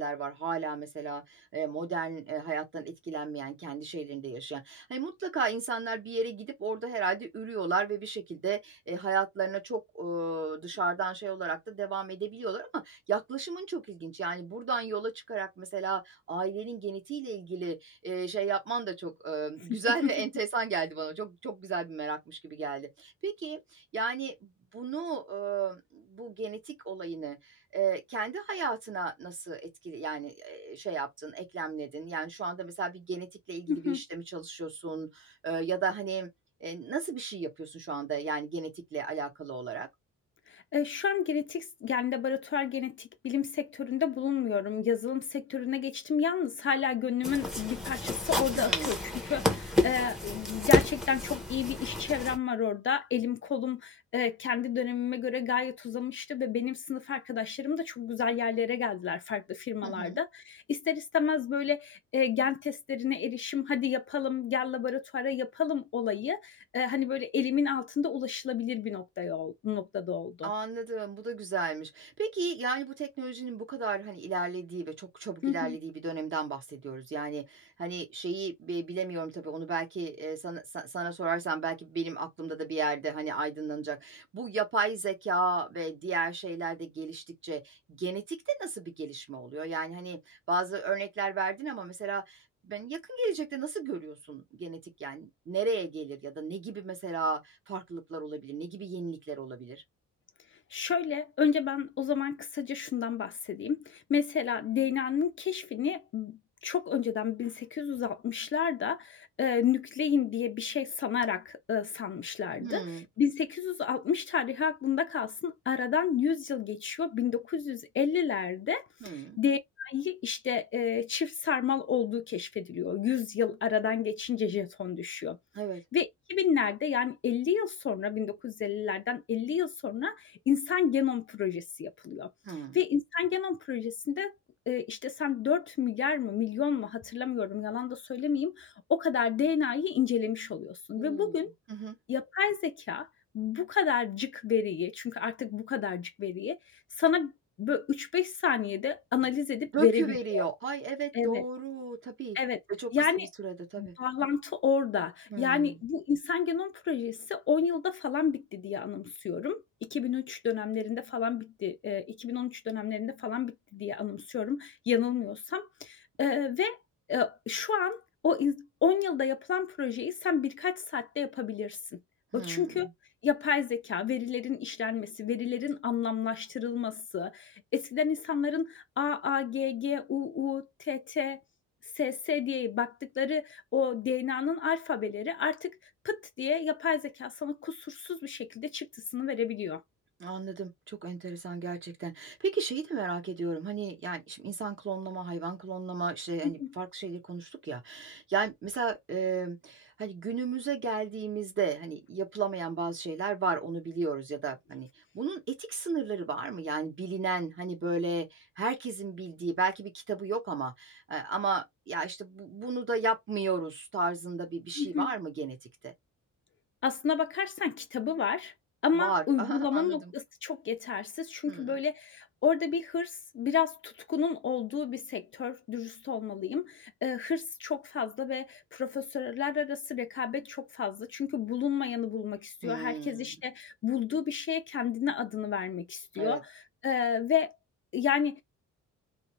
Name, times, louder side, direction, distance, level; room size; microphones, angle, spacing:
voice 1, 0.0-36.3 36.6-39.9 48.5-48.9 59.8-60.2 70.4-99.8 112.6-113.1 119.0-119.4 125.5-125.8 132.4-132.8 141.0-142.0 149.7-152.4 152.8-152.9 153.1-153.9 155.3-155.8 172.3-172.9 190.2-204.9 205.1-215.6 215.8-215.9 218.9-220.1 221.5-221.7 232.6-233.3 236.1-236.4, right 4 dB, 35° right, 0.9 m, -34 dB
voice 2, 19.7-20.1 33.7-34.0 40.5-70.5 75.4-75.8 100.7-125.4 125.9-134.3 134.7-141.5 142.1-143.1 143.3-146.6 147.0-147.3 147.6-150.4 151.1-151.4 152.3-152.6 152.9-153.3 153.8-166.8 167.1-171.8 172.3-172.9 173.2-181.4 182.0-185.7 186.0-188.9 189.1-189.8 196.4-196.7 214.8-215.1 216.8-218.5 218.8-237.5 237.9-238.4, left 7 dB, 40° left, 0.4 m, -30 dB
sound 1, 47.2-52.4, left 1 dB, ahead, 0.6 m, -30 dB
2.5 x 2.5 x 3.0 m
cardioid pair, 130°, 33 cm